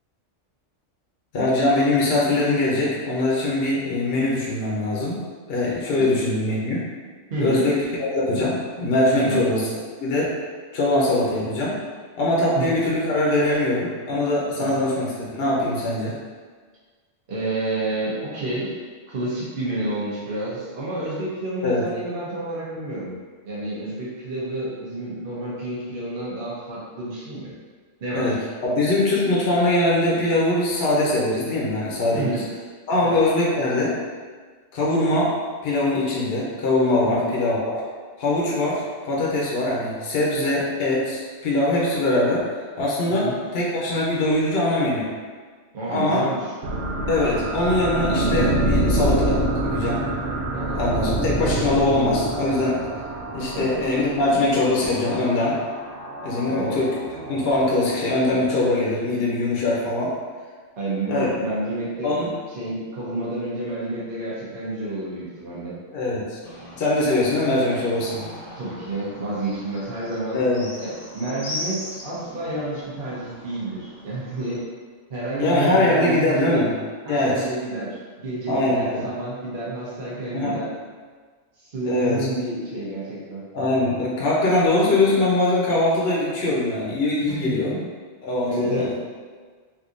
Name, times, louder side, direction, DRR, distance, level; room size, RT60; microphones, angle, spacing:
voice 1, 1.3-6.9 7.4-9.7 10.0-10.3 10.7-11.8 12.2-16.1 21.6-21.9 28.1-32.4 32.9-34.0 34.7-35.3 35.6-37.8 38.2-45.1 45.9-46.2 47.1-49.4 49.7-50.0 50.8-52.8 53.3-55.6 56.2-56.9 57.3-60.1 61.1-61.3 62.0-62.3 65.9-66.4 66.8-68.2 70.3-70.7 75.4-76.7 77.1-77.5 78.5-79.1 80.3-80.6 81.8-82.2 83.5-87.7 88.2-88.9, left 2 dB, 60° left, -5 dB, 0.8 m, -22 dB
voice 2, 7.3-7.6 9.2-9.4 12.5-12.8 14.6-14.7 17.3-18.8 19.1-23.1 23.4-27.5 28.0-28.3 32.1-32.4 33.0-33.2 37.0-37.1 43.1-43.4 45.7-46.4 50.5-50.8 53.5-53.8 56.4-56.8 58.3-58.4 60.8-65.8 68.6-70.4 70.8-74.6 75.1-76.7 77.0-80.7 81.6-83.5 87.3-87.8 88.5-88.9, right 2 dB, 50° right, -8 dB, 0.9 m, -29 dB
sound 1, 46.6-58.6, right 1 dB, 75° right, 0.9 m, -26 dB
sound 2, 66.4-74.6, left 1 dB, 80° left, 1.1 m, -39 dB
3.5 x 2.7 x 2.5 m, 1.5 s
omnidirectional pair, 1.2 m